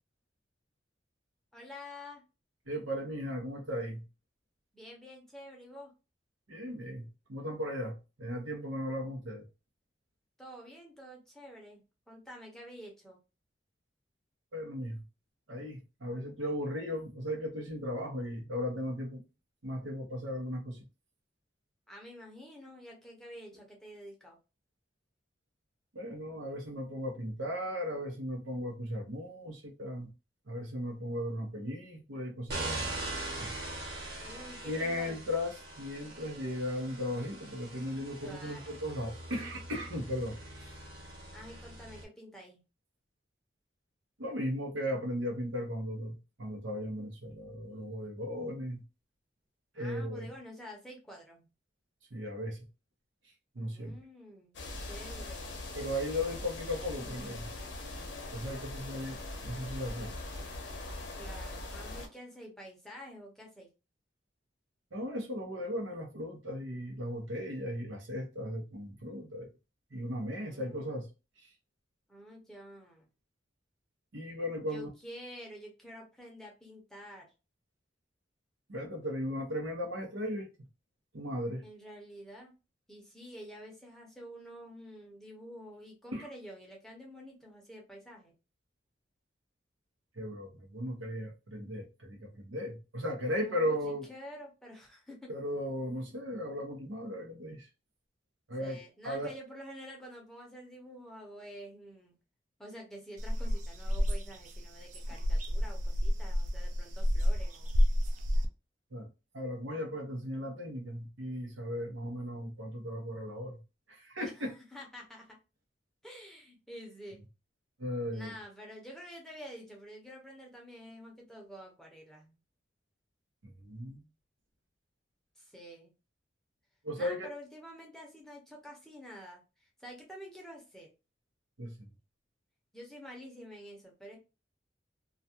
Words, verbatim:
Hola, ¿Qué para mi hija? ¿Cómo está ahí? bien, bien, chévere, ¿y vos? Bien, bien. ¿Cómo están por allá? Tenía tiempo que no hablaba con ustedes. ¿Todo bien? ¿Todo chévere? Contame, ¿qué habéis hecho? Bueno, mijo, ahí, a veces estoy aburrido, o sea que estoy sin trabajo y ahora tengo tiempo, más tiempo para hacer algunas cositas. Ah, me imagino, ¿y a qué, qué habéis hecho? ¿A qué te he dedicado? Bueno, a veces me pongo a pintar, a veces me pongo a escuchar música, a veces me pongo a ver una película y cosas así. Uy, qué chévere. Mientras, mientras llega un trabajito, porque estoy metiendo currículum Claro. por todos lados. Perdón. Ay, contame, ¿qué pintáis? Lo mismo que aprendí a pintar cuando, cuando estaba allá en Venezuela, los bodegones. Ah, eh, bodegón, o sea, seis cuadros. Sí, a veces, no siempre. Mmm, chévere. Pero ahí lo doy poquito a poco, porque o sea, que eso soy, eso soy artista. Claro. Ah, ¿y qué hacéis? ¿Paisajes o qué hacéis? No, eso lo voy bueno, las frutas y las botellas y las cestas con fruta y una mesa y cosas así. Ah, ya. Y bueno, y cuando, Yo quiero, yo quiero aprender a pintar. vete, tenés una tremenda maestra ahí, ¿viste? Tu madre. En realidad. Y sí, ella a veces hace unos mm, dibujos y con creyón y le quedan bien bonitos así de paisaje. Qué broma, uno quería aprender, tenía que aprender. O sea, queréis, No, yo sí pero, quiero, pero pero no sé, habla con tu madre, a ver qué te dice. Haga, sí. No, es que haga, yo por lo general cuando me pongo a hacer dibujos hago es, mm, o sea, que sí otras cositas, no hago paisajes, sino de que caricatura o cositas, o sea, de pronto flores o... ah, habla con ella para que te enseñe la técnica y saber más o menos cuánto te va a cobrar la hora. Y sí. Eh, Nada, pero yo creo que ya te había dicho, pero yo quiero aprender también, es más que todo con acuarela. ujú. Sí. ¿Vos Nada, sabés pero qué? últimamente así no he hecho casi nada. ¿Sabes qué también quiero hacer? Pues sí. Yo soy malísima en eso, pero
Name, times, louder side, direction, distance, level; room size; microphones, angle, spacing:
voice 1, 1.5-2.2 4.7-5.9 10.4-13.2 21.9-24.4 34.2-35.2 38.2-38.8 41.3-42.6 49.7-51.5 53.6-55.6 61.1-63.7 70.3-71.0 72.1-73.1 74.7-77.3 81.6-82.5 82.9-88.3 93.4-95.3 98.6-102.1 102.6-107.7 114.2-115.4 116.0-117.2 118.1-122.3 125.4-125.9 127.0-130.9 132.7-134.2, equal, 5° left, 0.6 m, -49 dB
voice 2, 2.7-4.1 6.5-9.4 14.5-15.0 15.5-19.2 19.6-20.8 25.9-30.1 30.5-32.9 33.4-33.5 34.6-40.8 44.2-48.8 49.7-50.3 52.1-52.7 53.5-54.0 55.7-57.5 58.3-60.2 64.9-69.5 69.9-71.1 71.4-71.5 74.1-74.9 78.7-80.5 81.1-81.7 86.1-86.3 90.2-94.1 95.3-97.7 98.5-99.3 108.9-109.1 109.3-113.6 113.9-114.5 117.8-118.3 123.4-124.0 126.8-127.3 131.6-131.9, left 1 dB, 90° right, 0.8 m, -37 dB
sound 1, 32.5-42.0, right 2 dB, 60° right, 1.2 m, -42 dB
sound 2, 54.5-62.1, left 2 dB, 70° left, 0.6 m, -41 dB
Silvo de aves, 103.2-108.5, equal, 40° right, 0.3 m, -29 dB
2.4 x 2.2 x 2.7 m
head